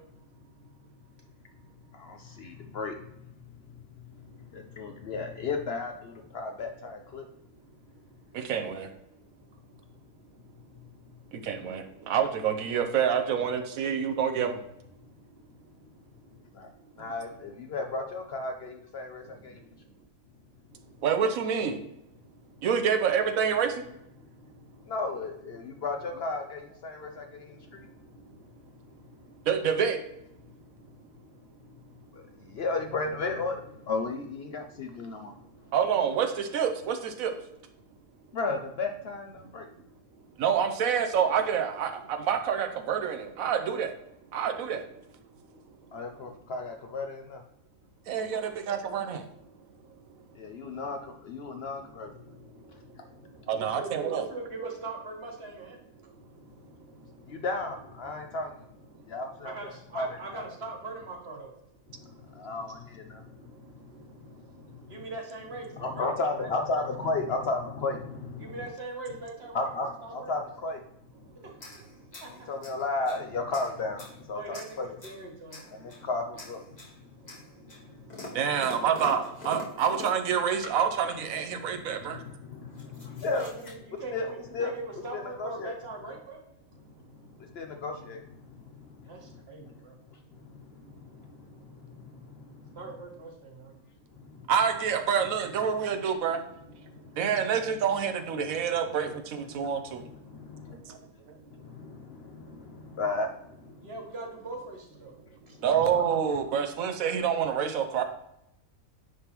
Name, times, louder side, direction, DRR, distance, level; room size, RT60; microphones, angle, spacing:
voice 1, 1.9-3.0 4.5-7.3 16.6-16.7 17.0-19.2 24.9-27.8 32.1-35.3 38.3-39.7 45.9-47.4 50.3-52.2 52.9-53.0 57.2-58.6 59.1-59.5 59.9-60.1 60.3-60.4 62.0-64.8 65.8-68.6 69.5-70.8 72.5-74.9 75.8-76.6 77.6-78.2 81.8-83.5 84.1-84.7 85.1-85.7 87.4-89.4 90.3-92.7 94.1-94.5 96.9-97.2 99.5-99.6 100.3-100.6 101.6-103.9 105.5-105.8, left 3 dB, 60° left, 5 dB, 0.7 m, -34 dB
voice 2, 8.3-8.9 11.3-14.6 21.0-21.8 22.6-23.8 29.5-30.0 35.7-37.3 40.4-43.9 44.3-44.9 48.1-49.2 52.3-52.4 53.3-54.3 78.3-82.2 94.5-96.4 97.2-100.0 105.6-108.0, right 7 dB, 80° right, 7 dB, 1.1 m, -27 dB
voice 3, 53.6-55.8 59.4-61.5 64.9-66.1 66.4-66.9 68.4-69.7 70.0-70.3 72.2-72.5 74.3-75.6 78.3-79.2 83.3-86.4 89.1-89.9 92.7-93.7 103.8-105.1 105.5-105.6, right 2 dB, 50° right, 1 dB, 1.5 m, -41 dB
sound 1, 71.5-73.2 73.5-74.2 74.5-75.2 75.5-76.1 76.4-77.0 77.3-80.7 81.1-81.5 82.2-82.3 82.5-83.7, left 2 dB, 30° left, 1.5 m, -44 dB
9.6 x 3.6 x 2.9 m, 0.81 s
omnidirectional pair, 1.4 m